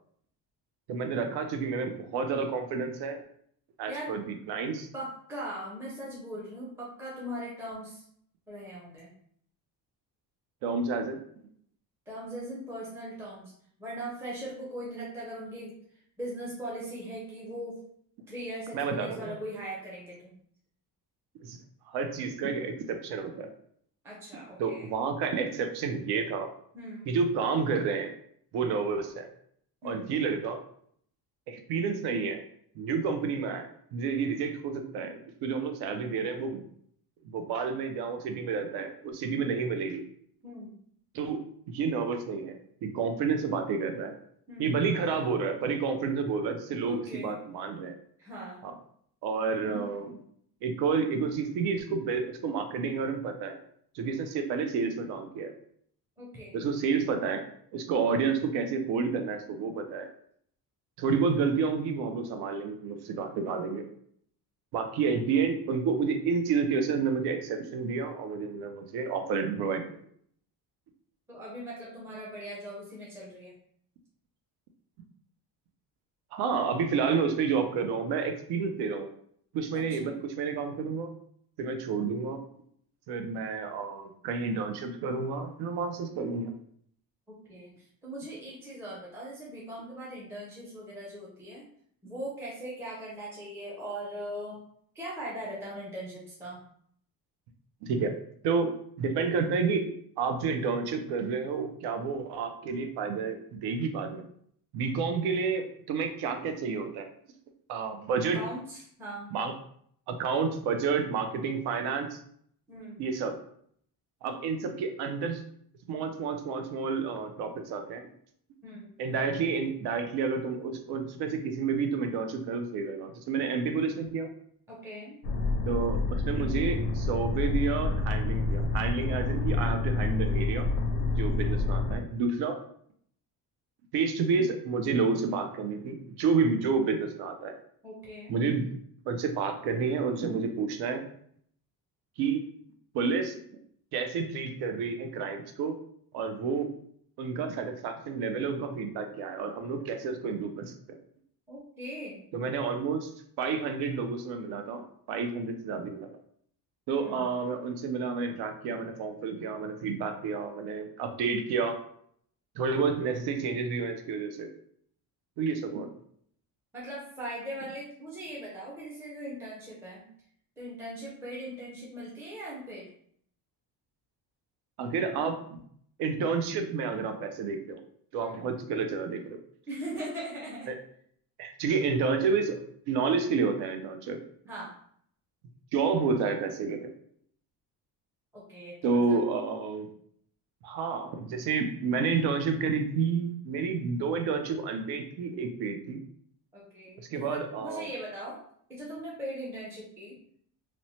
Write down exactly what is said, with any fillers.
तो मैंने रखा, क्योंकि मेरे बहुत ज्यादा कॉन्फिडेंस है एज यार पर दी क्लाइंट्स। पक्का, मैं सच बोल रही हूँ, पक्का तुम्हारे टर्म्स रहे होंगे। Terms as in? Terms as in personal terms. वरना फ्रेशर को कोई नहीं रखता अगर उनकी बिजनेस पॉलिसी है कि वो थ्री इयर्स मैं बताता एक्सपीरियंस हूँ वाला ना, कोई हायर करेंगे तो। इस- हर चीज का एक एक्सेप्शन होता है। अच्छा, तो ओके। वहां का एक्सेप्शन ये था हम्म। कि जो काम कर रहे हैं वो नर्वस है, और हम्म। ये लड़का एक्सपीरियंस नहीं है, न्यू कंपनी में है, ये ये रिजेक्ट हो सकता है। इसको जो हम लोग सैलरी दे रहे हैं वो भोपाल में, जहाँ वो सिटी में रहता है, उस सिटी में नहीं मिलेगी। हम्म। तो ये नर्वस नहीं है, ये कॉन्फिडेंस से बातें कर रहा है। ये हम्म। भले ही खराब हो रहा है पर ये कॉन्फिडेंस से बोल रहा है, जिससे लोग इसकी ओके। बात मान रहे हैं। हाँ। हाँ। और अ, एक और एक और चीज थी कि इसको बे- इसको मार्केटिंग के बारे में पता है, क्योंकि इसने से, पहले सेल्स में काम किया है। ओके। तो इसको सेल्स पता है, इसको ऑडियंस को कैसे होल्ड करना है इसको वो पता है। थोड़ी बहुत गलतियां होंगी वो हम लोग संभाल लेंगे, हम लोग सिखा सिखा देंगे। बाकी एट दी एंड उनको, मुझे इन चीजों की वजह से उन्होंने मुझे एक्सेप्शन दिया, और मुझे उन्होंने मुझे ऑफर लेटर प्रोवाइड किया। तो अभी मतलब तुम्हारा बढ़िया जॉब उसी में चल रही है। हाँ, अभी फिलहाल मैं उस पर जॉब कर रहा हूँ, मैं एक्सपीरियंस ले रहा हूँ। कुछ महीने, अच्छा। बस कुछ महीने काम करूंगा, फिर मैं छोड़ दूंगा। फिर मैं अ, कहीं इंटर्नशिप्स करूंगा, फिर मैं मास्टर्स करूंगा। ओके। तो मुझे एक चीज और बताओ, जैसे बीकॉम के बाद इंटर्नशिप्स वगैरह जो होती है, वो कैसे क्या करना चाहिए, और अ, क्या फायदा रहता है उन इंटर्नशिप्स का। ठीक है। तो डिपेंड करता है कि आप जो इंटर्नशिप कर रहे हो क्या वो आपके लिए फायदा देगी बाद में। बीकॉम के लिए तुम्हें क्या क्या चाहिए होता है? बजट, अकाउंट्स, हाँ। अकाउंट्स, बजट, मार्केटिंग, फाइनेंस, हम्म। ये सब। अब इन सब के अंदर small small small small topics आते हैं। हम्म। इनडायरेक्टली इनडायरेक्टली अगर तुम उस उसमें से किसी में भी तुम इंटर्नशिप करो तो सही रहेगा। जैसे मैंने एमपी पुलिस में किया, ओके। तो उसने मुझे सर्वे दिया और हैंडलिंग दिया। हैंडलिंग एज इन कि I have to handle area जो बिजनेस में आता है। दूसरा, फेस टू फेस मुझे लोगों से बात करनी थी, जो भी जो बिजनेस में आता है। ओके। मुझे उनसे बात करनी है, उनसे मुझे पूछना है कि पुलिस कैसे ट्रीट कर रही है क्राइम्स को, और वो उनका सेटिस्फैक्शन लेवल है, उनका फीडबैक क्या है, और हम लोग कैसे उसको इम्प्रूव कर सकते हैं। ओके। तो मैंने ऑलमोस्ट फाइव हंड्रेड लोगों से मैं मिला था, फाइव हंड्रेड से ज्यादा ही मिला था। तो हम्म। अ, मैं उनसे मिला, मैंने इंटरेक्ट किया, मैंने फॉर्म फिल किया, मैंने फीडबैक दिया, मैंने अपडेट किया। थोड़े बहुत नेसेसरी चेंजेस भी हुए इसकी वजह से। तो ये सब हुआ था। मतलब फायदे वाले मुझे ये बताओ कि जैसे जो इंटर्नशिप है, तो इंटर्नशिप पेड इंटर्नशिप मिलती है या अनपेड। अगर आप इंटर्नशिप में अगर आप पैसे देख रहे हो तो आप हम्म। बहुत गलत जगह देख रहे हो। क्योंकि इंटर्नशिप इस नॉलेज के लिए होता है। इंटर्नशिप हाँ। जॉब होता है पैसे के लिए। ओके, तो तो मतलब। अ, हाँ, जैसे मैंने इंटर्नशिप करी थी, मेरी दो इंटर्नशिप अनपेड थी, एक पेड थी। ओके, उसके तो बाद फिर मुझे अ, ये बताओ कि जो तुमने पेड इंटर्नशिप की,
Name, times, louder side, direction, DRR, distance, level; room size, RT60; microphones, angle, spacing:
voice 1, 0.9-3.2 3.8-4.9 10.6-11.2 18.7-19.4 21.4-21.6 21.9-23.5 24.6-26.5 27.1-28.1 28.5-29.3 29.8-30.6 31.5-32.4 32.8-36.6 37.2-40.0 41.1-41.4 41.7-44.1 44.6-48.0 48.6-48.7 49.2-50.2 50.6-53.6 53.9-55.5 56.5-57.5 57.7-60.1 61.0-63.9 64.7-69.8 76.3-79.1 79.5-81.1 81.6-82.4 83.1-86.6 97.8-98.2 98.4-98.7 99.0-99.8 100.2-104.2 104.7-107.1 107.7-108.4 109.3-109.5 110.1-112.2 113.0-113.4 114.2-115.4 115.9-118.1 119.0-124.3 125.6-130.7 131.2-132.6 133.9-137.6 138.3-138.7 139.0-141.0 142.2-142.4 142.9-143.4 143.9-145.8 146.1-146.7 147.2-151.0 152.3-153.1 153.4-156.1 156.9-161.8 162.6-164.5 165.4-165.9 174.8-175.3 176.0-177.8 178.1-179.4 180.7-180.8 181.4-182.6 182.9-184.2 185.7-186.9 188.8-189.9 190.6-196.0 197.0-197.9, right 5 dB, 85° right, 6 dB, 0.5 m, -30 dB
voice 2, 4.9-8.0 8.5-9.1 12.1-13.5 13.8-15.7 16.2-17.8 18.3-20.3 24.0-25.0 26.7-27.1 29.8-30.1 34.2-34.3 40.4-40.7 44.5-44.7 46.8-47.4 48.2-48.7 56.2-56.6 71.3-73.5 79.7-80.2 87.5-91.6 92.0-94.6 94.9-96.6 108.3-109.3 112.7-113.1 118.6-119.0 124.7-125.2 137.8-138.3 151.5-152.2 156.9-157.2 166.7-170.1 170.6-172.9 178.2-178.5 179.7-180.7 184.5-184.8 188.3-189.2 196.5-197.0 197.3-198.4 198.7-200.2, right 1 dB, 5° right, -5 dB, 0.5 m, -40 dB
sound 1, 125.2-132.0, left 3 dB, 75° left, 0.5 m, -28 dB
2.9 x 2.0 x 2.6 m, 0.64 s
cardioid pair, 155°, 38 cm